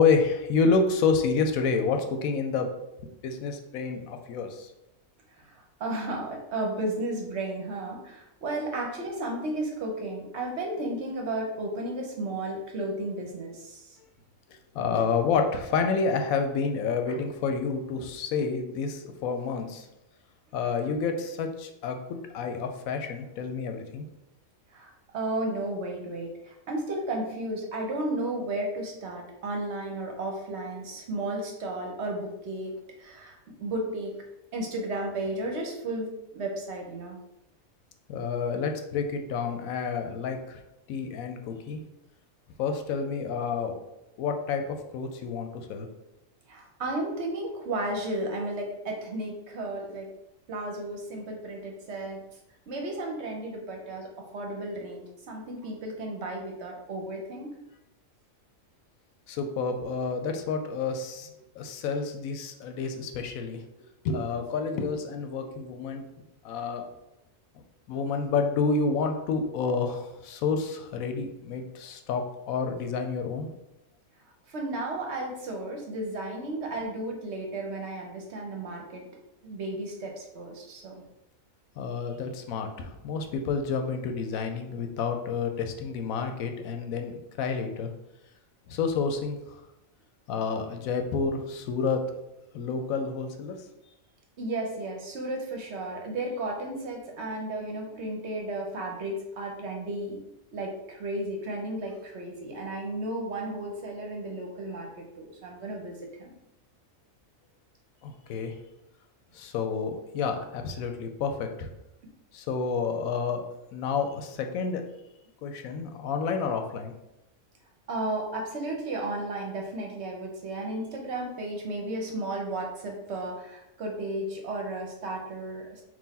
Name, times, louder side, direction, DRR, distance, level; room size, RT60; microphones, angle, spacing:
voice 1, 0.0-2.7 3.0-4.7 14.7-19.9 20.5-24.0 38.1-40.6 40.9-41.8 42.6-43.7 44.2-44.6 44.9-45.9 59.3-61.3 61.6-63.6 64.0-66.1 66.4-66.8 67.9-73.5 81.8-87.9 88.7-89.4 90.3-92.0 92.5-93.5 108.0-108.5 109.3-111.7 112.3-113.4 113.7-114.8 115.4-116.9, left 5 dB, 85° left, 5 dB, 1.0 m, -29 dB
voice 2, 5.8-14.0 17.1-17.2 24.7-32.7 33.0-34.1 34.5-37.2 46.5-50.1 50.5-52.2 52.7-54.1 54.3-57.5 74.5-79.1 79.4-80.9 94.4-100.2 100.5-106.3 117.9-125.8, right 1 dB, 60° right, 1 dB, 0.9 m, -33 dB
3.9 x 2.5 x 4.0 m, 0.90 s
omnidirectional pair, 1.4 m